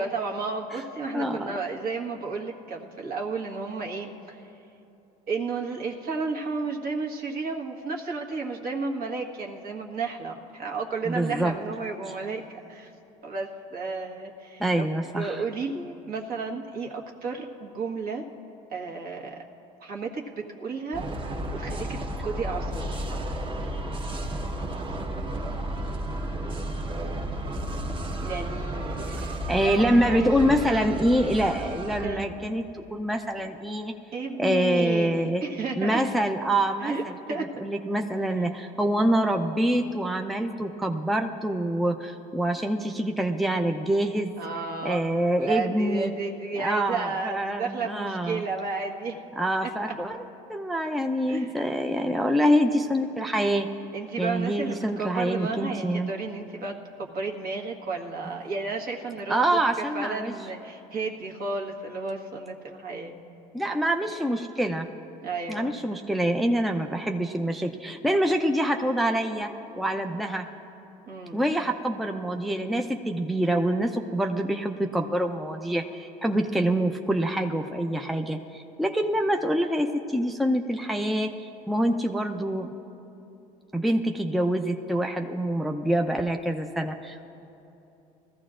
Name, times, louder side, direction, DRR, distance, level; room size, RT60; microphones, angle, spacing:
voice 1, 0.0-4.4 5.3-12.4 12.7-12.9 13.2-18.2 18.7-19.4 19.8-21.1 21.5-22.8 23.1-23.2 28.2-29.3 29.6-30.5 32.0-32.3 34.1-36.0 36.8-37.0 37.3-37.5 44.4-45.1 45.4-49.2 49.6-49.7 51.3-51.6 53.9-59.4 59.8-63.2 65.2-65.8 71.1-71.4, right 4 dB, 50° right, 1 dB, 1.5 m, -32 dB
voice 2, 1.1-1.6 11.0-11.5 14.6-15.4 29.5-33.9 34.4-35.4 35.8-37.2 37.6-44.4 44.8-46.1 46.6-48.4 49.4-50.2 50.5-53.7 54.2-56.1 59.3-60.3 63.5-64.9 65.5-70.5 71.3-81.4 81.7-82.7 83.7-87.2, right 1 dB, ahead, 4 dB, 0.5 m, -26 dB
sound 1, 20.9-32.1, right 1 dB, 25° right, 1.1 m, -32 dB
19.5 x 14.5 x 2.5 m, 2.9 s
supercardioid pair, 80°, 19 cm